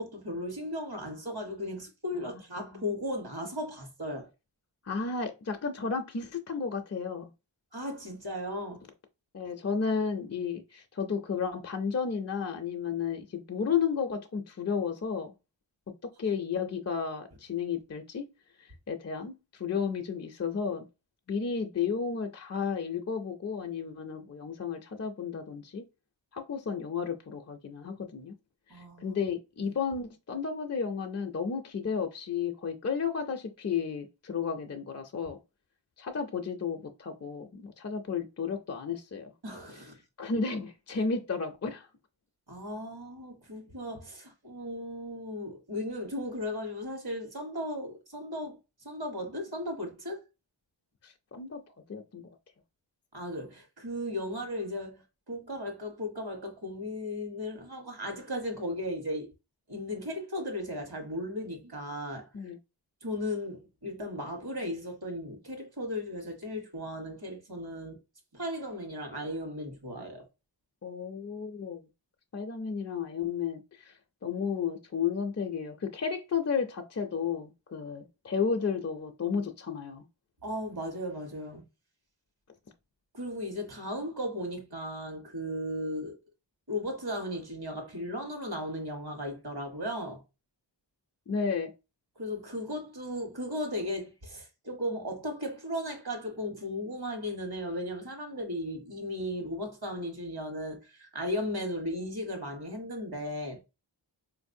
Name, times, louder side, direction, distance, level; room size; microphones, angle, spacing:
voice 1, 0.0-4.3 7.7-8.9 28.7-29.2 29.6-29.7 39.4-40.0 42.5-50.2 53.1-59.3 59.7-62.3 63.0-68.0 68.3-70.2 80.4-81.6 83.1-86.2 86.7-90.2 92.2-103.6, left 1 dB, 55° right, 1.3 m, -36 dB
voice 2, 4.9-7.3 9.3-15.3 16.0-18.2 18.6-20.9 21.3-25.9 26.3-28.3 28.7-35.4 36.0-39.3 40.2-41.9 51.0-51.6 51.9-52.2 62.3-62.6 70.8-71.8 72.3-80.0 91.3-91.7, left 6 dB, 35° left, 0.5 m, -33 dB
3.9 x 2.6 x 2.6 m
wide cardioid pair, 40°, 45 cm